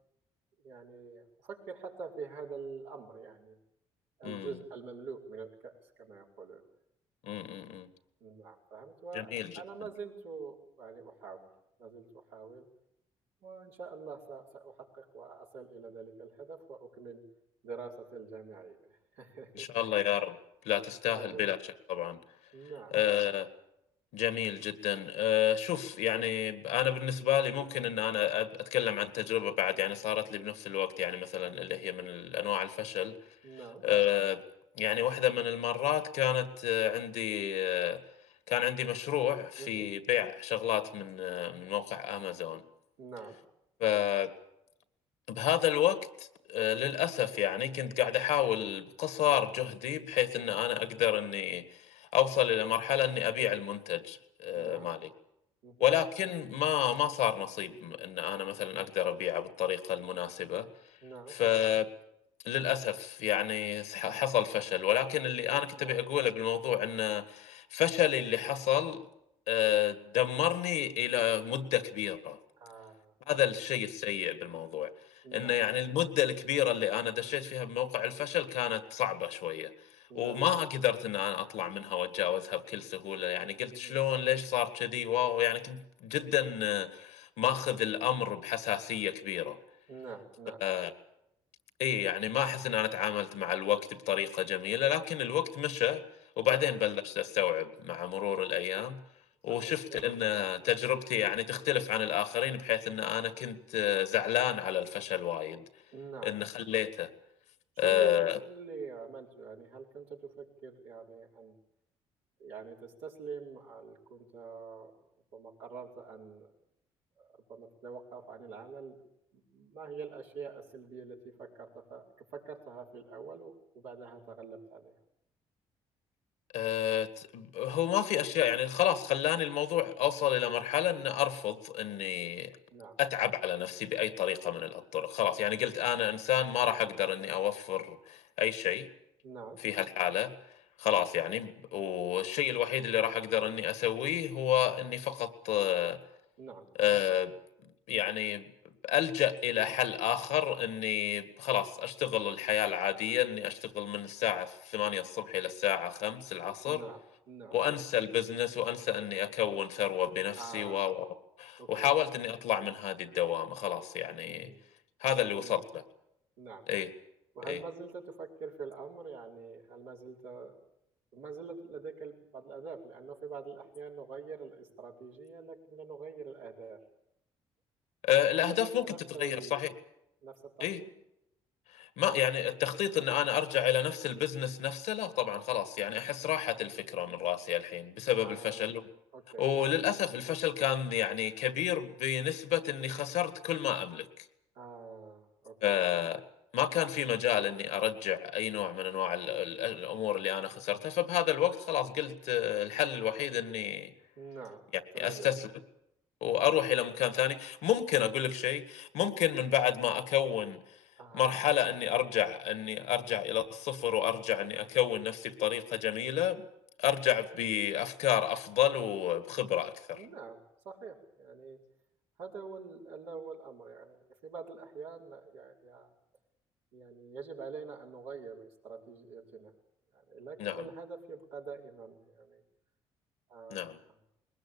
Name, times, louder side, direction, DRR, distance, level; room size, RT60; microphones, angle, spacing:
voice 1, 0.6-3.6 4.2-5.7 6.0-6.6 8.2-11.5 11.8-12.7 13.4-17.2 17.6-19.7 21.1-21.4 22.5-23.3 33.4-33.8 39.6-39.9 43.0-43.4 50.4-50.6 54.5-54.9 55.6-55.9 61.0-61.4 65.7-66.0 72.6-73.6 75.2-75.6 80.1-80.4 83.7-84.0 89.9-90.6 96.5-96.7 99.5-100.1 105.9-106.3 107.8-111.6 112.4-114.9 115.3-116.5 117.2-119.0 119.3-122.0 122.3-124.9 132.7-132.9 136.5-136.8 139.2-139.6 146.4-146.6 156.6-157.0 157.3-157.6 160.4-160.8 161.6-161.9 164.3-164.6 165.1-165.6 166.4-166.6 167.3-170.6 171.1-176.8 178.3-179.6 180.2-180.9 188.2-188.6 189.1-189.5 194.5-195.8 204.2-204.6 204.9-205.3 211.0-211.3 219.9-220.4 220.6-221.6 222.2-225.9 226.7-229.5 229.9-232.4 233.3-233.6, right 5 dB, 90° right, -2 dB, 5.2 m, -46 dB
voice 2, 4.2-4.6 7.2-7.9 9.1-9.5 19.5-20.4 20.6-21.6 21.9-22.2 22.9-23.5 24.1-33.1 33.8-34.4 34.7-38.0 38.5-42.6 43.8-44.3 45.3-55.1 55.8-60.7 61.3-61.9 62.4-69.0 69.5-72.4 73.3-74.9 75.3-79.7 80.1-89.6 90.6-90.9 91.8-96.0 96.4-99.0 99.4-105.6 106.2-107.1 107.8-108.4 126.5-132.5 133.0-138.9 139.6-140.3 140.8-146.0 146.8-147.3 147.9-148.5 148.8-156.8 157.5-161.1 161.4-164.5 165.0-165.8 166.7-166.9 167.5-167.6 178.0-179.7 180.6-180.8 181.7-188.8 189.4-194.1 195.6-196.2 196.5-203.9 204.7-205.5 206.2-210.6 211.1-216.4 216.8-220.0 230.4-230.7 233.5-233.8, left 12 dB, 90° left, 11 dB, 1.8 m, -30 dB
21.0 x 20.0 x 8.5 m, 0.81 s
cardioid pair, 80°, 11 cm